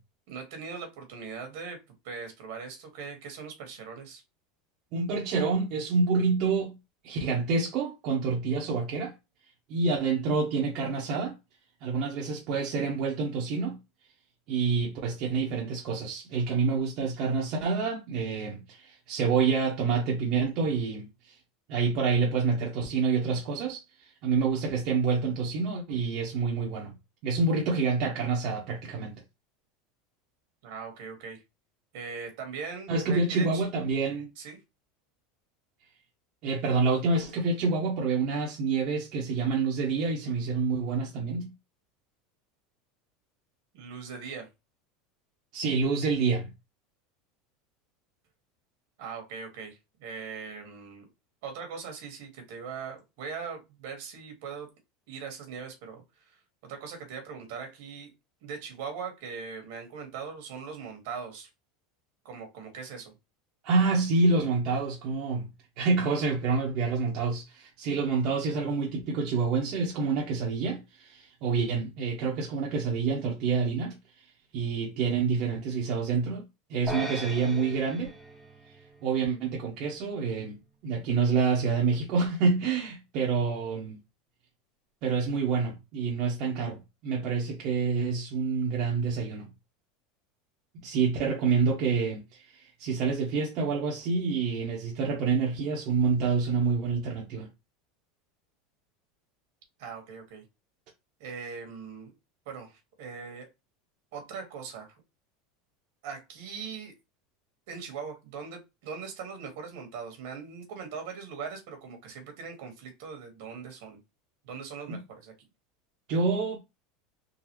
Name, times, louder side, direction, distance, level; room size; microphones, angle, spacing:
voice 1, 0.3-1.8 2.0-4.2 30.6-31.4 31.9-33.7 34.4-34.6 43.7-44.5 49.0-51.0 51.4-54.7 55.1-58.1 58.4-61.5 62.2-63.1 99.8-100.4 101.2-102.1 102.4-103.5 104.1-105.0 106.0-106.9 107.7-114.0 114.4-115.3, right 5 dB, 70° right, 1.6 m, -40 dB
voice 2, 4.9-6.7 7.0-9.1 9.7-11.3 11.8-13.8 14.5-21.3 21.7-26.9 27.2-29.1 32.9-34.3 36.4-41.5 45.5-46.5 63.6-65.5 65.8-74.0 74.5-76.4 76.7-78.1 79.0-80.6 80.8-84.0 85.0-89.5 90.7-97.5 114.9-115.0 116.1-116.6, right 4 dB, 55° right, 1.1 m, -27 dB
sound 1, 76.9-79.3, equal, 5° right, 0.7 m, -39 dB
3.9 x 2.3 x 3.0 m
supercardioid pair, 130°, 0 cm